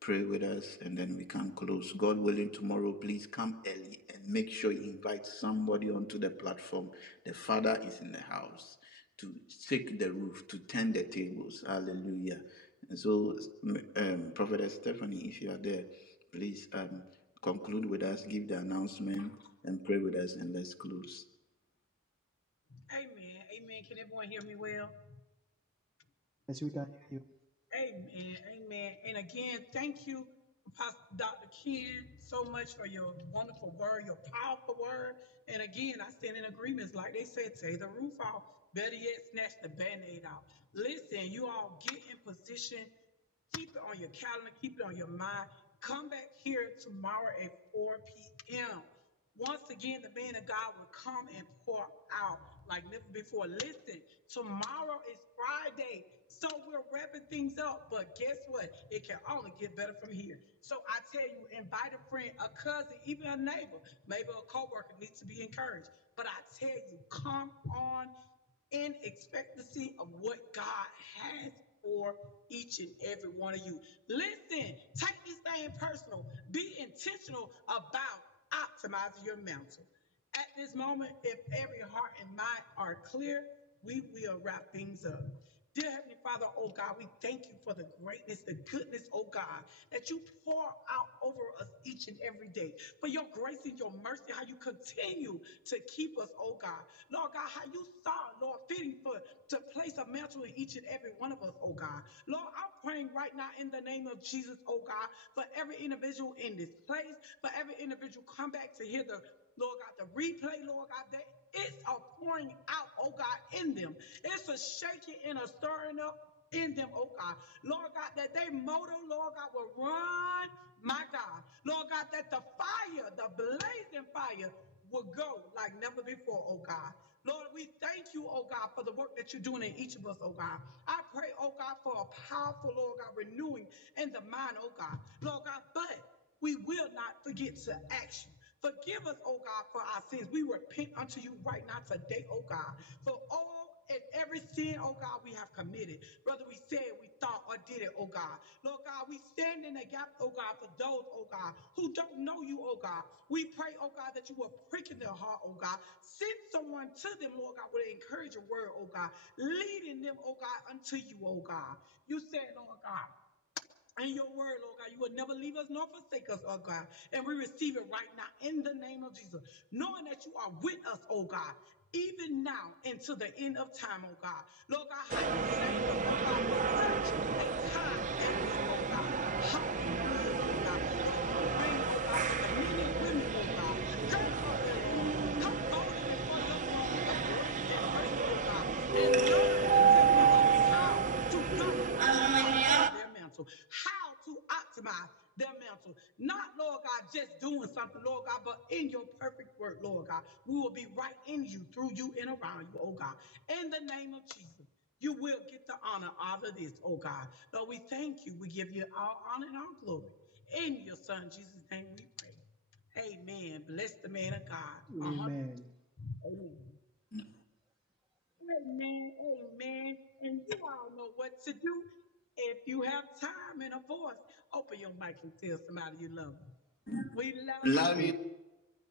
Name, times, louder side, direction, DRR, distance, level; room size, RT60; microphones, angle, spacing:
voice 1, 0.0-16.0 16.3-17.0 17.4-19.3 19.6-21.2 217.1-217.2 226.9-227.1 227.6-228.1, left 1 dB, 50° left, 6 dB, 1.5 m, -35 dB
voice 2, 22.7-25.2 27.7-30.3 30.7-35.1 35.5-38.4 38.7-40.4 40.7-42.9 43.5-45.5 45.8-48.8 49.4-52.4 52.7-54.0 54.3-56.0 56.3-65.9 66.2-68.1 68.7-71.5 71.8-72.1 72.5-78.2 78.5-79.7 80.3-83.4 83.8-85.4 85.7-90.2 90.5-99.2 99.5-109.2 109.6-111.3 111.5-116.1 116.5-120.5 120.8-124.5 124.8-126.9 127.2-136.0 136.4-138.3 138.6-153.0 153.3-161.8 162.1-163.1 164.0-171.5 171.9-177.1 177.4-179.1 179.4-185.1 185.4-195.1 195.4-204.5 205.0-210.1 210.5-212.3 212.9-215.4 216.0-216.7 218.4-221.8 222.4-224.2 224.5-226.5 227.1-227.9, left 4 dB, 70° left, 11 dB, 1.0 m, -40 dB
voice 3, 26.5-27.2 214.9-215.7 228.0-228.1, right 1 dB, ahead, 1 dB, 0.9 m, -39 dB
sound 1, 175.1-192.9, right 5 dB, 35° right, 0.7 m, -30 dB
23.5 x 23.0 x 5.5 m, 1.0 s
head